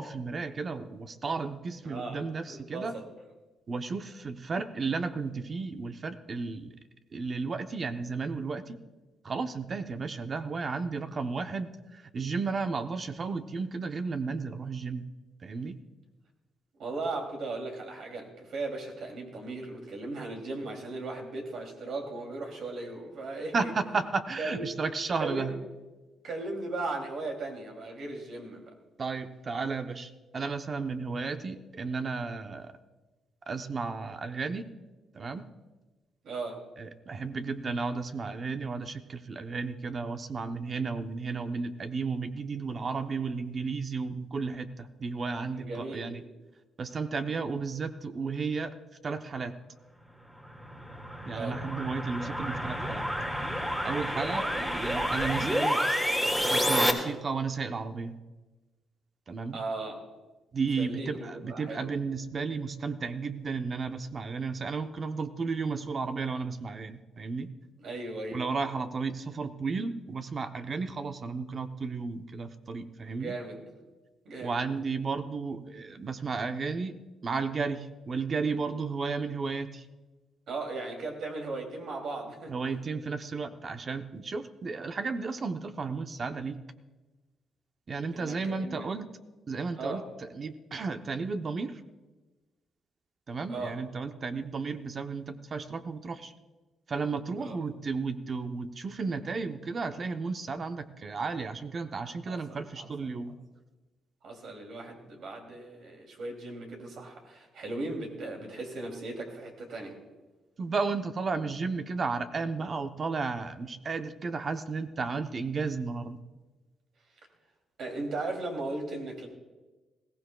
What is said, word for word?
في المراية كده واستعرض جسمي قدام اه نفسي كده، تتبسط بقى. واشوف الفرق اللي انا كنت فيه والفرق ال- اللي دلوقتي، يعني زمان ودلوقتي. خلاص انتهت يا باشا، ده هواية عندي رقم واحد. الجيم انا ما اقدرش افوت يوم كده غير لما انزل اروح الجيم، فاهمني؟ والله يا عبود اقول لك على حاجه، كفايه يا باشا تأنيب ضمير واتكلمنا عن الجيم عشان الواحد بيدفع اشتراك وما بيروحش ولا يوم فايه. كلم- اشتراك الشهر ده. كلمني كلمني بقى عن هوايه تانية بقى غير الجيم بقى. طيب تعالى يا باشا، انا مثلا من هواياتي ان انا اسمع اغاني. تمام. اه أه، بحب جدا اقعد اسمع اغاني واقعد اشكل في الاغاني كده، واسمع من هنا ومن هنا ومن القديم ومن الجديد والعربي والانجليزي ومن كل حته. دي هوايه عندي ق- جميل. يعني بستمتع بيها، وبالذات وهي في ثلاث حالات. يعني انا اه احب هوايه الموسيقى دي في ثلاث حالات. اول حاله لو انا مثلا بسمع موسيقى وانا سايق العربيه. تمام. اه دي تسليك بتبقى وتبقى بتبقى حلوه. بالنسبة لي مستمتع جدا إن أنا بسمع أغاني. مثلا أنا ممكن أفضل طول اليوم أسوق العربية لو أنا بسمع أغاني، فاهمني؟ ايوه ولو ايوه. رايح على طريق سفر طويل وبسمع أغاني، خلاص أنا ممكن أقعد طول اليوم كده في الطريق، فاهمني؟ جامد جامد. وعندي برضو آه، بسمع أغاني مع الجري، والجري برضو هواية من هواياتي. اه يعني كده بتعمل هوايتين مع بعض. هوايتين في نفس الوقت، عشان شفت الحاجات دي أصلا بترفع هرمون السعادة ليك. يعني أنت زي ما أنت انك قلت زي ما أنت قلت اه تأنيب تأنيب الضمير. تمام. يعني اه انت قلت تأنيب ضمير بسبب ان انت بتدفع اشتراك وما بتروحش. فلما تروح اه وت... وت... وتشوف النتائج وكده، هتلاقي هرمون السعادة عندك عالي. عشان كده انت عشان كده انا حصل مفرفش طول حصل اليوم. حصل حصل الواحد بعد شوية جيم كده صح حلوين بت... بتحس نفسيتك في حتة تانية. شوف بقى وانت طالع من الجيم كده عرقان بقى وطالع مش قادر كده، حاسس ان انت عملت انجاز النهارده. آه، انت عارف لما قلت انك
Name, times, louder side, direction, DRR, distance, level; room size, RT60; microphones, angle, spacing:
voice 1, 0.0-2.9 3.7-6.7 7.1-8.8 9.2-15.1 15.4-15.8 23.5-25.5 29.0-32.7 33.5-34.6 35.1-35.4 36.8-46.2 46.8-48.7 49.0-49.5 51.3-53.1 53.8-55.8 56.5-58.2 59.3-59.6 60.5-67.5 68.3-73.4 74.4-76.9 77.2-79.8 82.5-86.6 87.9-89.1 89.5-91.8 93.3-96.3 96.9-103.4 110.6-116.2, right 4 dB, 40° right, 8 dB, 0.7 m, -33 dB
voice 2, 1.8-3.0 16.8-23.7 24.4-24.7 25.2-25.6 26.2-28.6 36.2-36.6 45.5-46.1 51.3-51.6 54.3-54.5 59.5-60.0 60.8-61.9 67.8-68.4 73.0-73.7 74.2-74.6 80.5-82.5 88.1-88.9 89.7-90.0 93.5-93.8 97.4-97.6 102.3-103.3 104.2-110.0 117.8-119.3, right 2 dB, 65° right, 2 dB, 2.7 m, -37 dB
sound 1, 50.4-56.9, equal, 10° right, 1.9 m, -29 dB
20.5 x 15.5 x 2.3 m, 1.2 s
cardioid pair, 90°, 0 cm